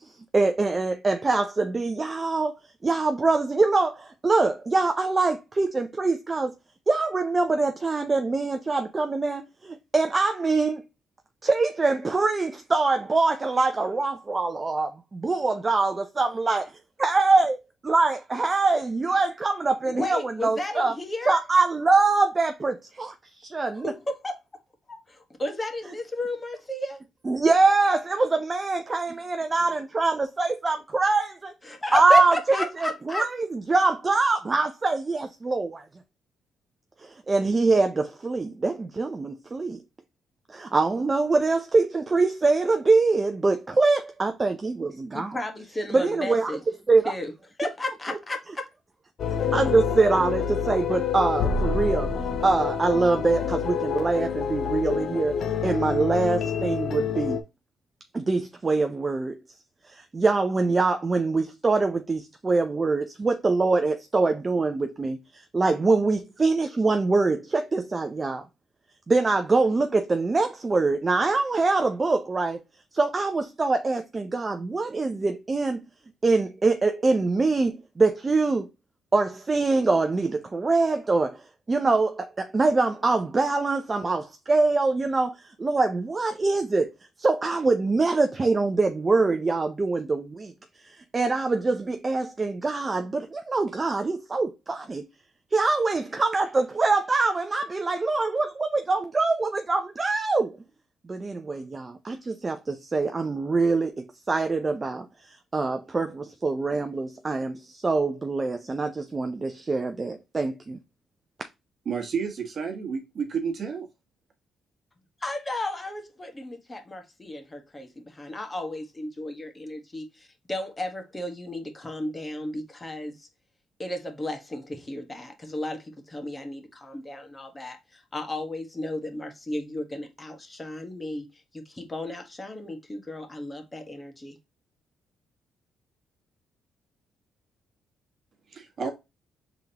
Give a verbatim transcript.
and, and, and Pastor D, y'all, y'all brothers, you know, look, y'all, I like Peach and Priest because y'all remember that time that man tried to come in there? And I mean, Teach and Preach started barking like a Rottweiler or a bulldog or something like, hey, like, hey, you ain't coming up in Wait, here with no stuff. Here? So I love that protection. Was that in this room, Marcia? Yes, it was a man came in and out and trying to say something crazy. Oh, Teach and Preach jumped up. I say, yes, Lord. And he had to flee. That gentleman fled. I don't know what else Teach and Preach said or did, but click, I think he was gone. You probably sent him but a anyway, message, I just said, too. I just said all that to say, but uh, for real, uh, I love that because we can laugh and be real in here. And my last thing would be these twelve words. Y'all, when y'all, when we started with these twelve words, what the Lord had started doing with me, like when we finish one word, check this out, y'all. Then I go look at the next word. Now, I don't have a book, right? So I would start asking God, what is it in, in, in, in me that you are seeing or need to correct? Or, you know, maybe I'm off balance, I'm off scale, you know. Lord, what is it? So I would meditate on that word, y'all, during the week. And I would just be asking God, but you know, God, he's so funny. He always come at the twelfth hour, and I be like, Lord, what, what we gonna do? What we gonna do? But anyway, y'all, I just have to say I'm really excited about uh, Purposeful Ramblers. I am so blessed, and I just wanted to share that. Thank you. Marcia's excited? We, we couldn't tell. I know. I was putting in the chat, Marcia and her crazy behind. I always enjoy your energy. Don't ever feel you need to calm down because it is a blessing to hear that because a lot of people tell me I need to calm down and all that. I always know that, Marcia, you're going to outshine me. You keep on outshining me too, girl. I love that energy. Oh.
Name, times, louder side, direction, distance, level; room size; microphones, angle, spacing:
voice 1, 0.3-6.5 6.9-10.8 11.4-16.6 17.0-17.6 17.9-20.9 21.3-23.9 27.2-31.5 31.9-35.8 37.0-39.8 40.5-45.4 45.9-46.5 46.9-47.1 49.5-52.1 52.4-55.3 55.6-57.4 58.1-59.4 59.9-68.5 69.1-72.6 72.9-75.9 76.2-78.7 79.1-81.4 81.7-86.9 87.2-90.5 90.8-95.0 95.5-100.6 101.1-110.8, right 3 dB, 30° right, 0.6 m, -24 dB
voice 2, 19.8-21.4 23.8-24.3 24.9-27.0 31.6-33.3 45.1-46.6 47.0-47.3 47.6-48.7 115.2-123.3 123.8-134.4, left 1 dB, 20° left, 1.3 m, -33 dB
sound 1, 49.2-57.4, left 6 dB, 65° left, 0.7 m, -27 dB
voice 3, 111.8-113.9 138.5-138.9, right 6 dB, 50° right, 1.5 m, -30 dB
5.1 x 3.6 x 2.9 m
cardioid pair, 90°, 0 cm